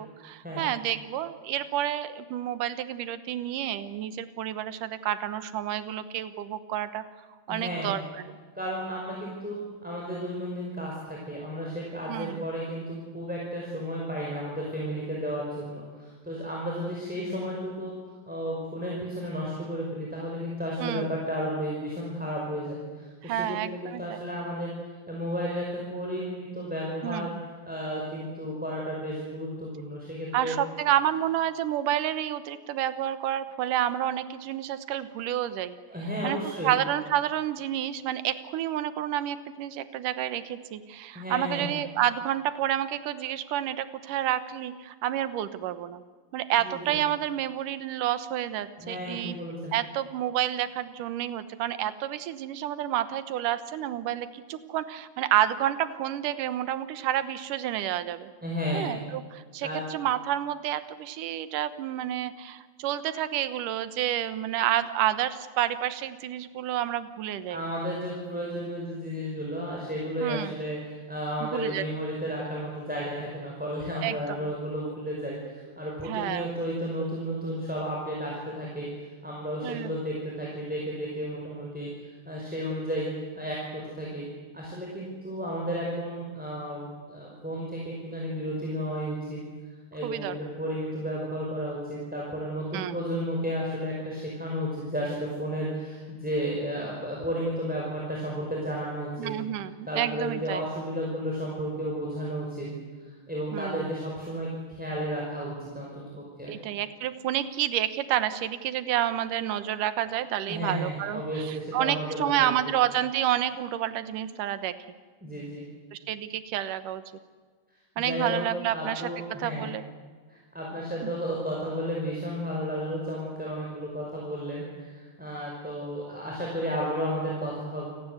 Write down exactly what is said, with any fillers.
হ্যাঁ, দেখব। এরপরে মোবাইল থেকে বিরতি নিয়ে নিজের পরিবারের সাথে কাটানো সময়গুলোকে উপভোগ করাটা অনেক হ্যাঁ, দরকারি। কারণ আমরা কিন্তু আমাদের দৈনন্দিন কাজ থাকে। আমরা সে হুম, কাজের পরে কিন্তু খুব একটা সময় পাই না আমাদের ফ্যামিলিকে দেওয়ার জন্য। তো আমরা যদি সেই সময়টুকু ও ফোনের পিছনে নষ্ট করে ফেলি তাহলে কিন্তু আসলে হুম। ব্যাপারটা আরো বে ভীষণ খারাপ হয়ে যায়। তো হ্যাঁ, সেক্ষেত্রে কিন্তু একদমই তাই। আসলে আমাদের অ্যা মোবাইলের একটা পরিমিত হুম। ব্যবহার আ কিন্তু করাটা বেশ গুরুত্বপূর্ণ। আর সেক্ষেত্রে সবথেকে আমার মনে হয় যে মোবাইলের এই অতিরিক্ত ব্যবহার করার ফলে আমরা অনেক কিছু জিনিস আজকাল ভুলেও যাই। হ্যাঁ, মানে খুব অবশ্যই। সাধারণ, সাধারণ জিনিস মানে এক্ষুনি মনে করুন আমি একটা জিনিস একটা জায়গায় রেখেছি। হ্যাঁ, আমাকে হ্যাঁ। যদি আধ ঘন্টা পরে আমাকে কেউ জিজ্ঞেস করেন, "এটা কোথায় রাখলি?" আমি আর বলতে পারব না। মানে জি, জি। এতটাই আমাদের মেমোরি লস হয়ে যাচ্ছে হ্যাঁ, এই ঠিক বলেছেন। এত মোবাইল দেখার জন্যই হচ্ছে। কারণ এত বেশি জিনিস আমাদের মাথায় চলে আসছে না মোবাইলে কিছুক্ষণ মানে আধ ঘন্টা ফোন দেখলে মোটামুটি সারা বিশ্ব জেনে যাওয়া যাবে। হ্যাঁ, হ্যাঁ? তো আর সেক্ষেত্রে মাথার মধ্যে এত বেশি এটা উম মানে চলতে থাকে এগুলো যে মানে আ আদার্স পারিপার্শ্বিক জিনিসগুলো আমরা ভুলে যাই। আমাদের যে প্রয়োজনীয় যে জিনিসগুলো আ সেগুলোই হুম, আসলে আ আমাদের ভুলে যাচ্ছি। মেমোরিতে রাখার মতো জায়গা থাকে না। ফলে আমরা একদম। আরো ওগুলো ভুলে যাই। আর হ্যাঁ, প্রতিনিয়তই তো নতুন, নতুন সব আপডেট আসতে থাকে। আমরাও সেগুলো একদম। দেখতে থাকি। দেখে, দেখে মোটামুটি আ সেই অনুযায়ী আ অ্যাক্ট করতে থাকি। আসলে কিন্তু আমাদের এখন আ আ ফোন থেকে একটুখানি বিরতি নেওয়াই উচিত এবং খুবই এটার দরকার। পরিমিত ব্যবহার করা উচিত। তারপরে নতুন হুম, প্রজন্মকে আসলে একটা শেখানো উচিত যে আসলে ফোনের যে আ পা পরিমিত ব্যবহারটা সম্পর্কে জানানো উচিত। হুম, হুম। তারপরে একদমই যে তাই। অসুবিধাগুলো সম্পর্কেও বোঝানো উচিত এবং হুম, তাদেরকে সবসময় খেয়ালে রাখা উচিত অন্ততপক্ষে আরকি। এটাই। অ্যাকচুয়ালি ফোনে কি দেখে তারা সেদিকে যদি আমাদের নজর রাখা যায় তাহলেই হ্যাঁ, ভালো। হ্যাঁ, কারণ obviously সেটাও অনেক নজর সময় রাখা আমাদের উচিত। অজান্তেই অনেক উল্টোপাল্টা জিনিস তারা দেখে। জি, জি। তো সেদিকে খেয়াল রাখা উচিত। অনেক যাই ভালো হোক লাগলো আপনার আপু সাথে কথা হ্যাঁ, বলে। আপনার সাথেও কথা বলে ভীষণ ভালো লাগলো। চমৎকার অনেকগুলো কথা বললেন। আ তো আশা করি আবারও আমাদের কথা হবে।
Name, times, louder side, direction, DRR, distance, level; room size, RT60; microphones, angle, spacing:
voice 1, 0.0-7.0 7.5-8.0 8.3-8.4 12.1-12.4 20.8-21.1 23.2-24.2 27.0-27.4 30.3-35.8 36.2-36.4 36.6-46.0 46.3-49.4 49.7-58.3 58.7-67.6 70.2-70.6 71.4-71.8 74.0-74.4 76.0-76.5 79.6-79.9 90.0-90.4 92.7-92.9 99.2-100.6 103.5-103.9 106.5-114.7 115.9-117.0 118.0-119.8 121.0-121.1, right 12 dB, 70° right, 12 dB, 2.2 m, -29 dB
voice 2, 7.5-8.0 8.5-17.9 18.3-27.3 27.6-30.6 35.9-36.7 41.1-41.7 46.6-47.0 48.8-49.7 58.4-59.0 59.6-59.8 67.5-78.9 79.2-83.1 83.3-84.3 84.5-89.4 89.9-99.3 99.9-102.7 103.0-106.5 110.4-112.5 115.2-115.6 118.0-119.7 120.3-127.9, equal, ahead, -3 dB, 4.8 m, -33 dB
29.0 x 20.0 x 8.1 m, 1.5 s
omnidirectional pair, 4.8 m